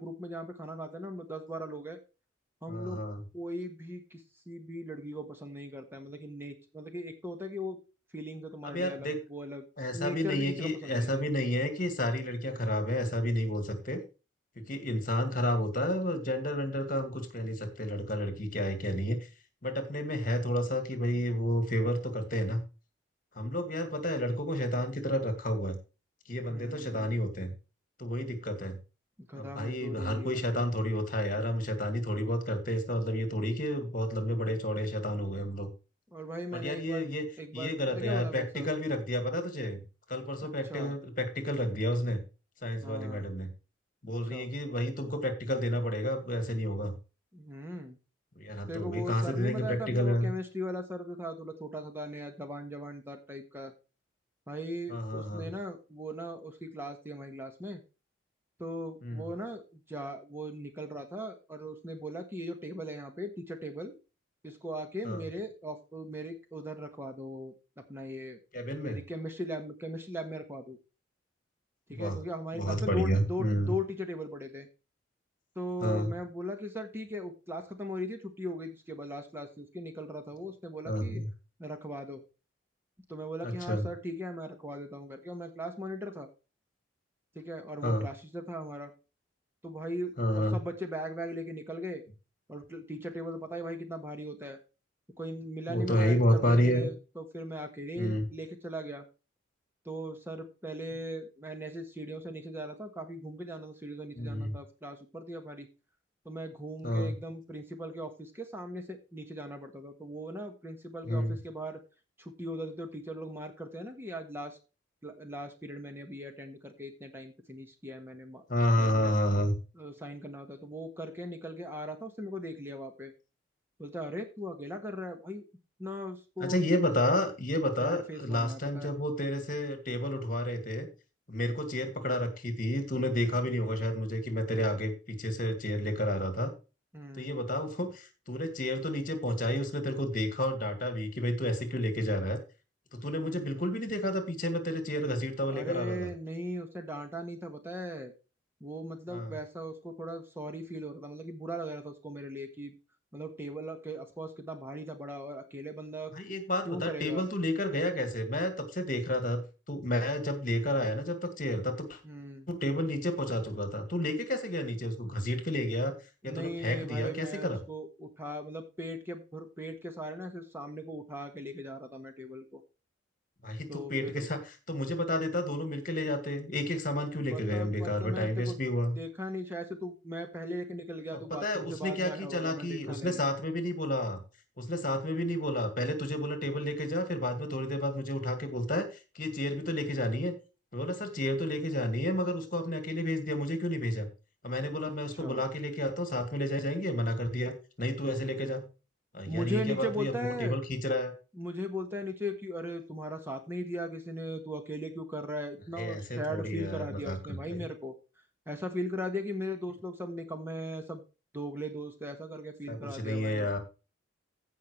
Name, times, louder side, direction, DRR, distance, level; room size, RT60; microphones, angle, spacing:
voice 1, 0.0-2.0 2.6-3.0 3.3-7.8 8.1-9.7 9.9-11.2 26.5-27.2 29.3-30.7 36.1-37.1 37.4-38.7 40.7-40.9 42.8-43.3 44.0-44.5 47.3-48.0 48.7-53.7 54.5-57.8 58.6-63.9 64.4-68.4 68.7-70.8 71.9-74.7 75.5-81.2 81.6-82.2 83.1-86.3 87.3-88.9 89.6-92.0 92.5-94.6 95.2-99.0 99.8-105.7 106.2-111.8 112.2-114.6 115.0-118.4 118.8-119.1 119.8-123.1 123.8-125.4 125.8-126.9 127.8-128.9 136.9-137.3 143.2-143.6 145.5-148.1 148.6-152.7 153.1-156.1 156.6-157.3 162.0-162.5 166.2-172.6 173.7-174.3 177.3-178.6 179.0-183.2 195.2-195.4 198.1-198.6 199.3-200.6 201.4-207.9 208.5-211.0 211.3-213.5, equal, 10° right, 5 dB, 1.4 m, -39 dB
voice 2, 2.7-3.2 8.6-9.2 9.8-14.0 14.6-19.2 19.6-22.6 23.4-25.8 26.3-27.5 28.0-28.8 29.3-35.7 36.5-37.2 37.5-39.8 40.1-42.2 42.6-43.5 44.0-46.9 48.4-50.3 54.9-55.5 59.0-59.3 65.0-65.2 68.5-69.0 71.9-72.2 72.5-73.7 75.8-76.1 80.9-81.3 83.4-83.8 87.8-88.0 90.2-90.6 95.7-96.9 98.0-98.3 104.1-104.5 106.8-107.1 111.1-111.3 118.5-119.6 126.4-130.9 131.3-136.5 137.2-142.4 142.9-146.1 149.1-149.3 156.1-159.4 159.7-162.0 162.5-166.0 166.2-167.6 173.4-174.4 174.7-179.0 181.4-184.2 184.6-188.9 189.2-190.3 190.7-194.1 194.4-198.6 199.1-201.1 205.7-207.6 212.7-213.6, left 1 dB, 45° left, 7 dB, 2.0 m, -31 dB
16.0 x 5.7 x 3.2 m, 0.31 s
head